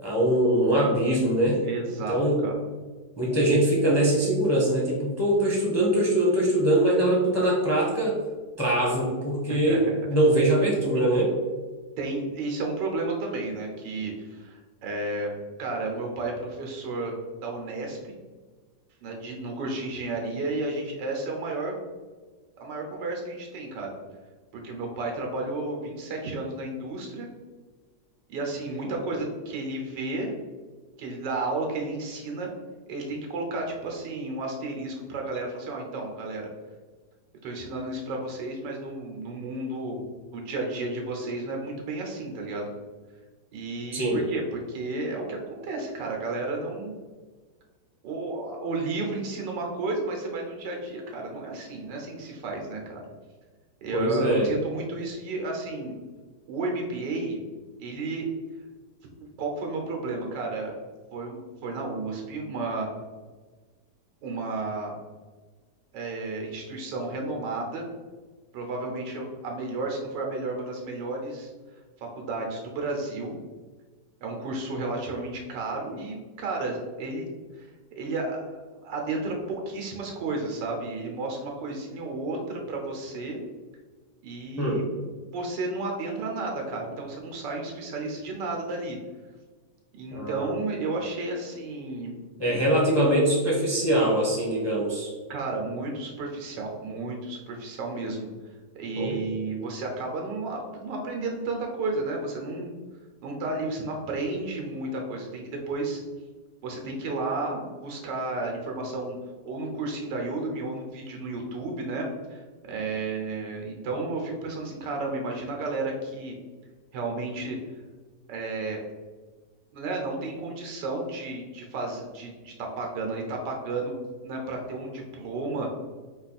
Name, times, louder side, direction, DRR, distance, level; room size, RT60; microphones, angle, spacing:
voice 1, 0.0-1.6 1.9-2.4 3.2-8.1 8.6-9.8 10.1-11.3 43.9-44.2 53.9-54.5 84.6-84.8 90.1-90.5 92.4-95.1 99.0-99.2, right 1 dB, 15° left, -4 dB, 0.7 m, -23 dB
voice 2, 1.6-2.5 9.5-10.0 12.0-15.3 15.6-17.1 17.4-18.1 19.0-21.7 22.6-23.9 24.5-27.3 28.3-30.4 31.0-32.5 32.9-36.5 37.4-40.0 40.3-42.7 43.5-46.9 48.0-53.1 53.8-55.9 56.5-57.4 57.8-58.3 59.4-60.7 61.1-62.9 64.2-64.9 65.9-67.9 68.5-71.5 72.0-73.4 74.2-77.3 77.6-83.4 84.2-84.8 85.2-89.0 89.9-92.1 92.4-92.6 95.3-98.3 98.7-102.7 103.2-106.0 106.6-109.2 109.4-116.3 116.9-117.6 118.3-118.8 119.7-123.9 124.2-125.7, right 2 dB, 90° right, 1 dB, 1.6 m, -32 dB
4.8 x 2.4 x 4.1 m, 1.4 s
omnidirectional pair, 1.8 m